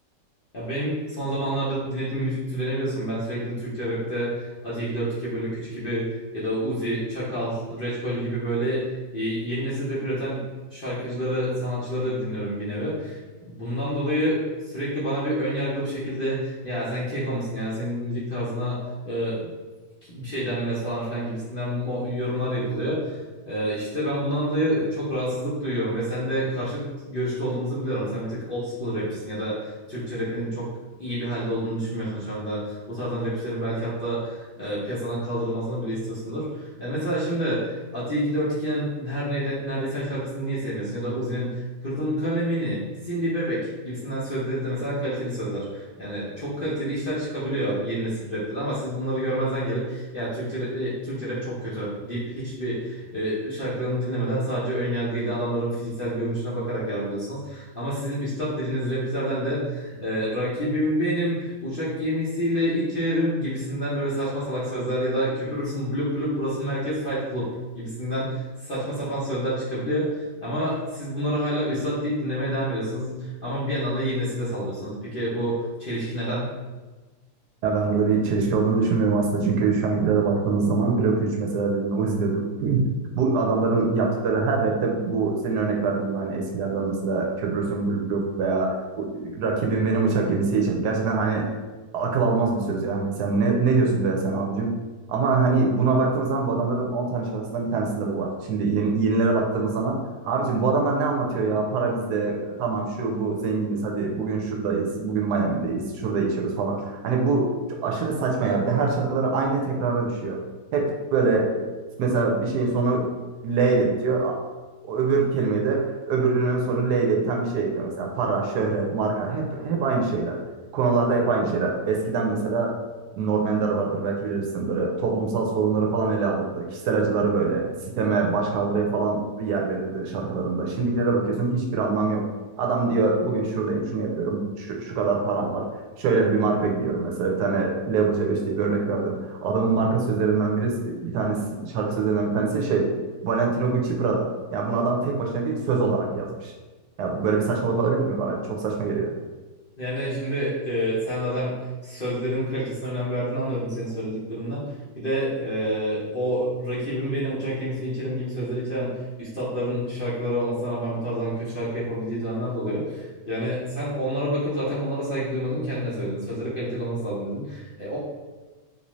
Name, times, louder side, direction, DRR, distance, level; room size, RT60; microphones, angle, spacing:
voice 1, 0.5-6.1 6.3-10.4 10.7-18.8 19.0-19.5 20.0-30.7 31.0-67.5 67.7-76.5 149.8-151.6 151.8-154.7 155.0-158.9 159.2-168.0, equal, 45° left, -9 dB, 0.8 m, -28 dB
voice 2, 77.6-82.9 83.1-91.5 91.9-94.7 95.1-107.5 107.8-110.4 110.7-111.6 112.0-113.1 113.4-114.4 114.8-120.4 120.7-122.7 123.1-132.3 132.6-135.7 136.0-142.9 143.2-146.5 147.0-149.1, right 4 dB, 75° right, 0 dB, 1.1 m, -24 dB
3.5 x 2.6 x 3.0 m, 1.3 s
omnidirectional pair, 1.8 m